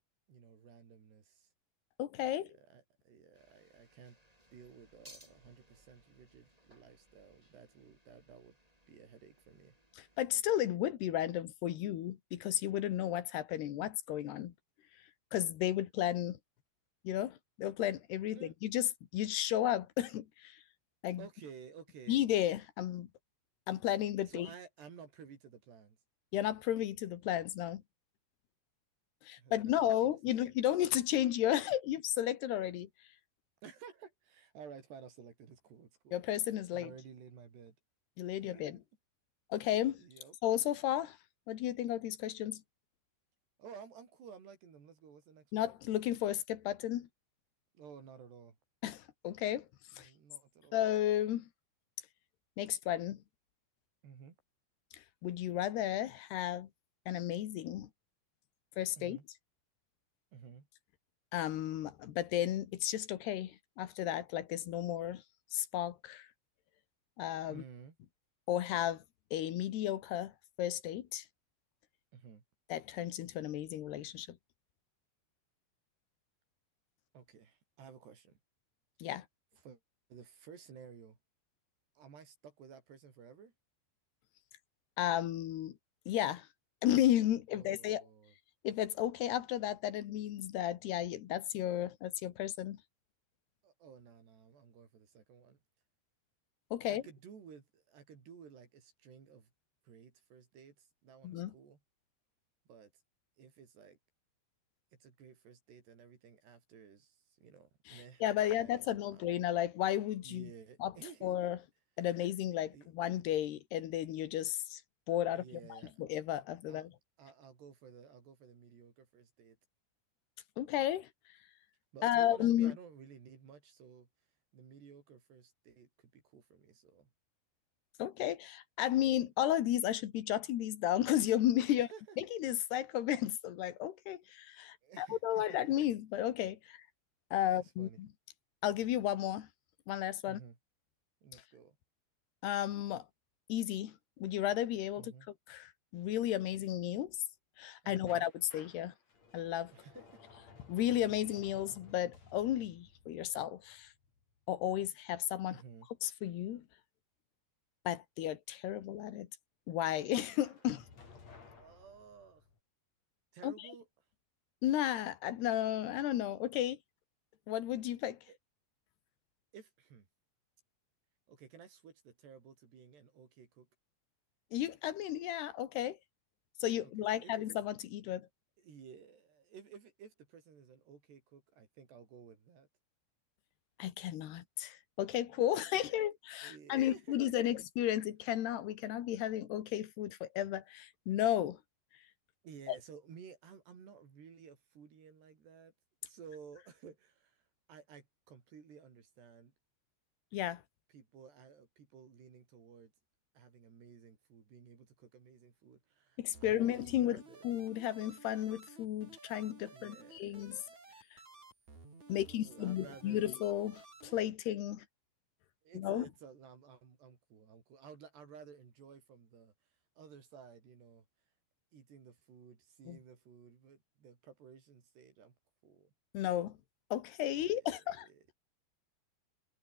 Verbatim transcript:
you know, randomness. Okay. I, yeah, I, I can't deal with a hundred percent rigid lifestyle. That would that that would be a headache for me. But still, it would be random for you because you wouldn't know what's happening, what's going on, because they would plan, you know, they'll plan everything. You just you show up, like okay, okay, be there. I'm I'm planning the so day. I, I'm not privy to the plans. You're not privy to the plans, no. But no, you don't you don't need to change your you've selected already. All right, fine, I've selected. It's cool. It's cool. Your person is late. I already laid my bed. You laid your bed. Okay. Yep. So so far, what do you think of these questions? Oh, I'm I'm cool. I'm liking them. Let's go. What's the next Not one? Looking for a skip button? Oh, not at all. Okay. Not at all. So next one. Mm-hmm. Would you rather have an amazing first date, mm-hmm. um, but then it's just okay after that, like there's no more spark, um, mm-hmm. or have a mediocre first date mm-hmm. that turns into an amazing relationship? Okay, I have a question. Yeah. For the first scenario, am I stuck with that person forever? Um, yeah. I mean, if they say if it's okay after that, then it means that yeah, that's your that's your person. Oh no, no, I'm going for the second one. Okay. I could do with I could do with like a string of great first dates. That one is mm-hmm. cool. But if it's like it's a great first date and everything after is, you know. Meh. Yeah, but yeah, that's a no-brainer. Like, why would you yeah. opt for an amazing like one day and then you're just bored out of yeah. your mind forever after that? I'll, I'll go for the I'll go for the mediocre first date. Okay. But um, to be honest, I don't really need much, so the mediocre first date could be cool for me. So okay. I mean, all of these I should be jotting these down because you're you're making these side comments. I'm like, okay, I don't know what that means, but okay. Um, I'll give you one more, one last one. Mm-hmm. Let's go. Um, easy. Would you rather be able to mm-hmm. cook really amazing meals? I know what I would say here. I love really amazing meals, but only for yourself, or always have someone mm-hmm. who cooks for you, but they're terrible at it. Why? oh, terrible? Okay. Nah, no, I don't know. Okay, what would you pick? If okay, can I switch the terrible to being an okay cook? You, I mean, yeah, okay. So you okay. like having if, someone to eat with? Yeah. If if if the person is an okay cook, I think I'll go with that. I cannot. Okay, cool. yeah. I mean, food is an experience. It cannot. We cannot be having okay food forever. No. Yeah. So me, I'm I'm not really a foodie and like that. So I I completely understand. Yeah. People uh, people leaning towards having amazing food, being able to cook amazing food, experimenting with food, having fun with food, trying different yeah. things, making food look beautiful, plating. It's, you know? it's a, I'm, I'm I'm cool. I'm cool. I would I'd rather enjoy from the other side, you know, eating the food, seeing the food, but the preparation stage, I'm cool. No, okay.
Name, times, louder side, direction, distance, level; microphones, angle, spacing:
voice 1, 0.3-1.5 2.4-4.2 4.5-8.6 8.9-9.8 18.3-18.6 21.2-22.2 24.2-26.0 29.3-30.4 33.6-36.2 36.7-37.8 38.4-38.8 40.0-40.3 43.6-45.7 47.7-48.6 49.9-50.9 54.0-54.4 59.0-59.2 60.3-60.7 67.5-68.0 72.1-72.4 77.1-78.4 79.6-79.8 80.1-81.2 82.0-83.5 87.5-88.3 93.6-95.6 96.9-99.5 99.8-101.8 102.7-102.9 103.4-104.0 104.9-109.2 110.2-111.3 112.7-112.9 115.3-116.0 116.7-116.9 117.2-119.6 121.9-124.1 124.5-127.1 131.8-132.2 134.8-135.7 137.5-138.0 140.3-140.6 141.2-141.8 145.0-145.3 147.8-148.3 149.7-150.2 155.5-155.9 161.4-162.4 163.3-163.9 168.3-168.4 169.5-170.1 171.3-173.7 176.8-177.5 178.6-182.7 185.3-186.0 186.4-187.5 192.4-195.7 196.0-197.4 197.7-199.5 200.9-202.9 203.3-207.4 209.7-210.4 212.1-213.4 215.6-219.5 220.0-221.1 221.7-225.4 225.6-225.9 227.3-228.3, right 7 dB, 75° right, 6.1 m, -55 dB
voice 2, 2.0-2.6 10.0-14.5 15.3-16.4 17.1-20.6 21.0-21.2 22.1-23.1 23.7-24.5 26.3-27.8 29.3-32.9 36.1-36.9 38.2-38.8 39.5-40.0 40.4-41.2 41.5-42.6 45.5-47.1 48.8-49.7 49.9-50.1 50.7-51.5 52.6-53.2 55.2-56.7 57.1-57.9 58.8-59.2 61.3-65.2 65.5-66.3 67.2-67.6 68.5-69.0 69.3-70.3 70.6-71.3 72.7-74.4 79.0-79.3 85.0-85.8 86.1-86.5 86.8-88.1 88.6-92.8 96.7-97.0 101.2-101.5 107.9-110.5 110.8-110.9 111.2-111.6 112.0-114.8 115.1-115.5 115.7-116.9 120.6-121.1 122.0-122.8 128.0-131.9 132.2-136.8 137.3-138.1 138.6-139.5 139.9-140.4 141.3-141.4 142.4-143.1 143.5-145.1 145.5-147.2 147.6-148.9 149.3-149.7 150.7-153.9 154.5-155.6 156.0-156.6 157.9-159.3 159.7-160.8 163.4-163.7 164.6-166.8 167.5-168.2 174.5-176.0 176.6-178.3 183.8-191.6 192.7-192.8 200.3-200.6 206.2-210.6 211.1-211.2 212.1-214.9 215.8-216.1 222.9-223.0 226.1-226.6 226.9-228.1, left 12 dB, 75° left, 3.5 m, -33 dB
sound 1, 3.3-10.3, right 1 dB, 10° right, 7.1 m, -63 dB
sound 2, 148.1-154.8 160.3-162.6, left 5 dB, 40° left, 5.4 m, -58 dB
sound 3, 206.3-214.2, right 3 dB, 40° right, 9.4 m, -56 dB
omnidirectional pair, 4.9 m